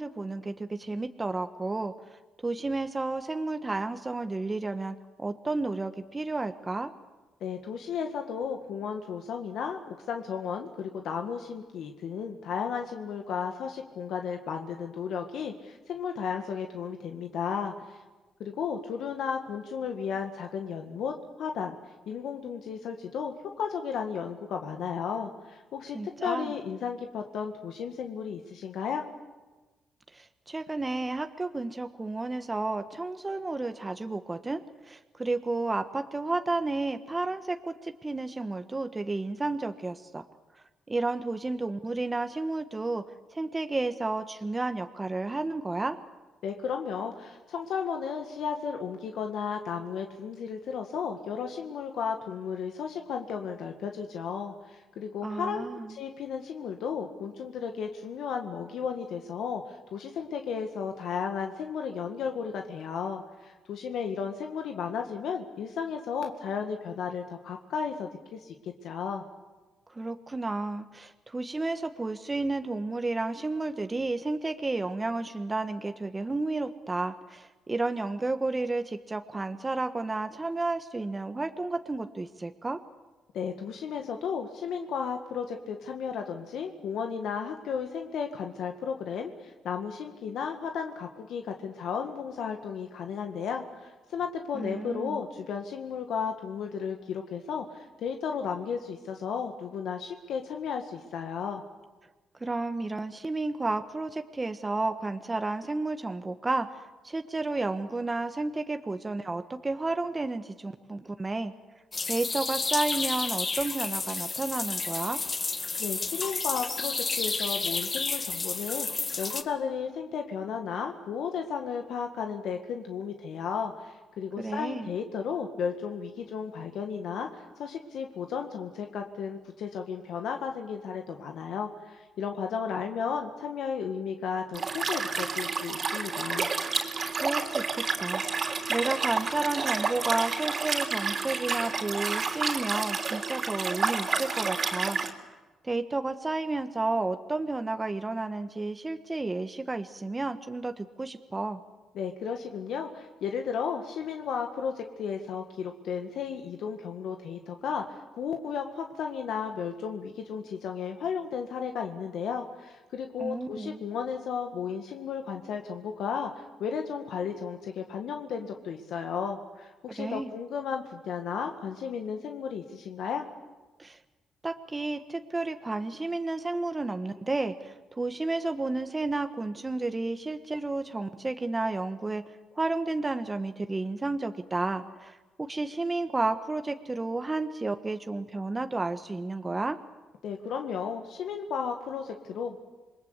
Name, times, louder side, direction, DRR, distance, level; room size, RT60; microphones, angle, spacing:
voice 1, 0.0-1.9 2.4-6.9 25.9-26.5 30.1-40.2 40.9-43.0 43.3-46.0 55.2-56.0 69.9-82.8 94.5-95.2 102.4-111.5 112.1-115.2 124.4-124.9 137.2-145.0 145.6-151.6 163.2-163.8 169.9-170.3 173.8-174.0 174.4-189.8, right 2 dB, 20° right, 8 dB, 1.3 m, -32 dB
voice 2, 7.4-18.0 18.4-21.8 22.1-26.0 26.2-29.1 46.4-69.2 83.3-101.6 115.8-136.5 152.0-173.3 190.2-192.6, left 6 dB, 75° left, 4 dB, 1.8 m, -34 dB
sound 1, 111.9-119.4, left 3 dB, 30° left, 1.7 m, -31 dB
Liquid, 134.5-145.1, right 4 dB, 40° right, 3.3 m, -30 dB
28.0 x 21.5 x 8.1 m, 1.2 s
cardioid pair, 90°, 0 cm